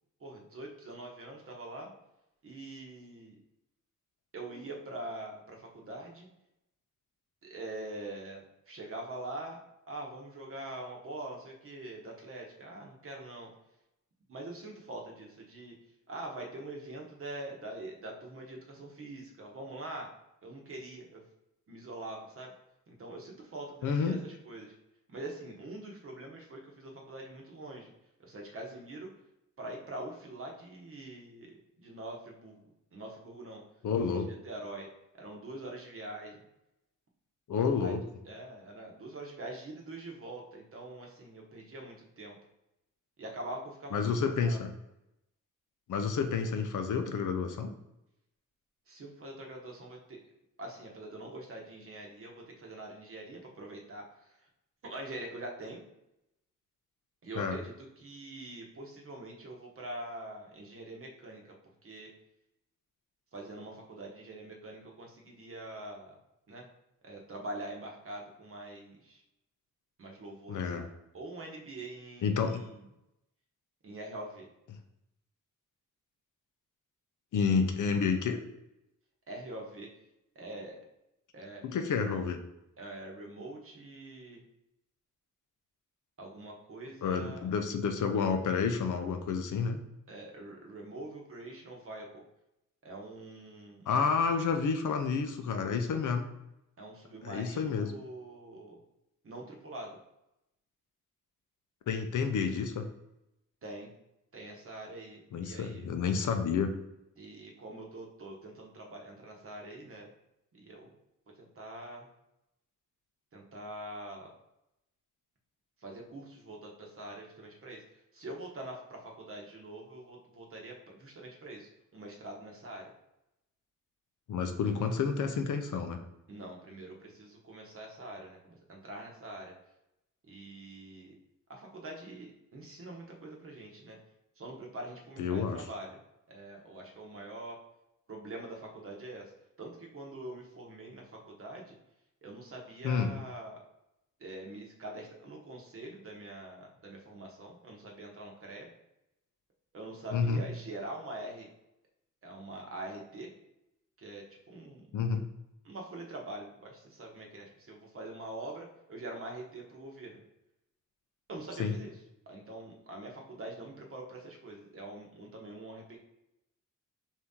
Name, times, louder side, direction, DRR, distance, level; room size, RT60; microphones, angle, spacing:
voice 1, 0.2-1.9 2.4-3.4 4.3-6.3 7.4-9.6 9.9-13.5 14.3-15.7 16.1-20.1 20.4-21.2 21.7-22.5 22.9-24.7 25.1-27.9 28.2-29.1 29.6-32.6 32.9-33.6 34.1-34.9 35.1-36.4 37.7-37.9 38.3-42.4 43.2-44.1 44.4-44.6 48.9-50.2 50.6-54.3 54.8-55.8 57.2-61.5 61.8-62.1 63.3-66.1 66.5-66.7 67.0-69.2 70.0-70.9 71.1-72.7 73.8-74.5 79.3-79.9 80.3-80.8 81.3-81.7 81.9-82.2 82.8-84.4 86.2-87.5 90.1-92.2 92.8-93.9 96.8-98.8 99.2-100.0 103.6-103.9 104.3-105.9 107.2-110.1 110.5-110.9 111.4-112.1 113.3-114.3 115.8-117.8 118.1-122.9 126.3-129.5 130.3-131.1 131.5-134.0 134.4-135.9 136.3-137.6 138.1-139.3 139.6-141.8 142.2-143.6 144.2-148.7 149.7-151.5 152.2-153.3 154.0-154.9 155.6-160.2 161.3-161.9 162.3-166.0, right 1 dB, 45° right, 0 dB, 0.9 m, -44 dB
voice 2, 23.8-24.2 33.8-34.3 37.5-38.0 43.9-44.7 45.9-47.7 57.4-57.6 70.5-70.9 72.2-72.6 77.3-78.4 81.6-82.4 87.0-89.8 93.9-96.2 97.2-97.9 101.9-102.9 105.3-106.7 124.3-126.0 135.2-135.7 142.8-143.2 150.1-150.4 154.9-155.3 161.6-161.8, left 5 dB, 70° left, 6 dB, 0.6 m, -30 dB
4.4 x 2.7 x 3.6 m, 0.87 s
wide cardioid pair, 140°, 32 cm